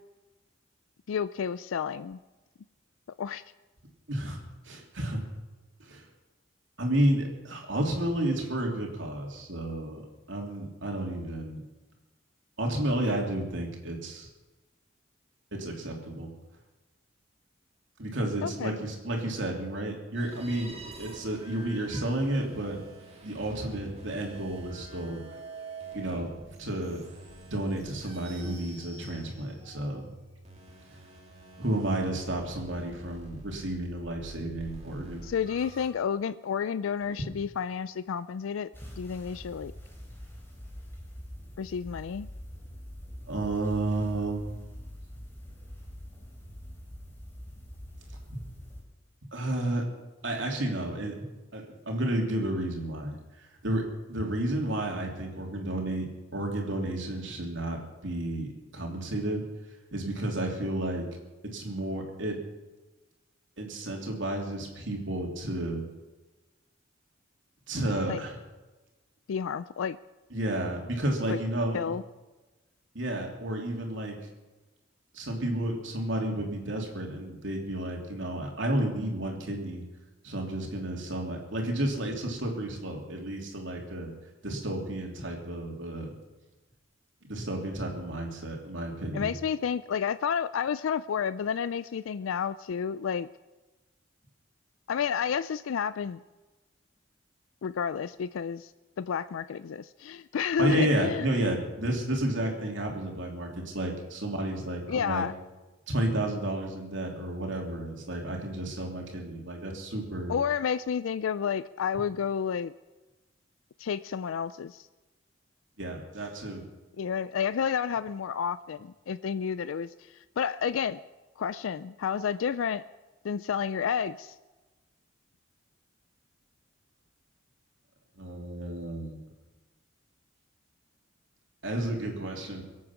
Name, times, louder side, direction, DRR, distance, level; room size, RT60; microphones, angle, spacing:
voice 1, 1.1-2.2 3.2-3.4 18.4-18.8 35.2-38.7 39.0-39.7 41.6-42.3 68.1-68.2 69.3-70.0 71.3-71.4 71.7-72.0 89.1-93.3 94.9-96.2 97.6-98.7 99.0-101.5 104.9-105.3 110.3-112.7 113.8-114.9 117.0-121.0 121.4-122.8 123.2-124.3, left 7 dB, 85° left, 15 dB, 0.4 m, -30 dB
voice 2, 4.1-5.2 5.8-6.0 6.8-11.6 12.6-14.3 15.5-16.3 18.0-22.8 23.2-25.2 25.9-26.3 26.6-27.1 27.5-30.1 31.6-35.2 37.0-37.1 43.3-44.4 48.3-48.4 49.3-49.9 50.2-51.2 51.5-53.2 53.6-56.1 56.3-59.4 59.9-61.1 61.5-62.4 63.6-65.8 67.7-68.4 70.3-72.0 72.9-74.2 75.1-79.8 80.2-84.1 84.4-86.1 87.2-89.3 100.6-105.2 105.9-110.3 115.8-116.6 128.2-129.2 131.6-132.6, right 1 dB, 70° right, 0 dB, 3.1 m, -31 dB
sound 1, 20.1-35.9, right 2 dB, 30° right, 2.2 m, -47 dB
sound 2, 38.7-48.8, equal, 10° left, 4.0 m, -44 dB
23.0 x 8.5 x 6.0 m, 1.2 s
head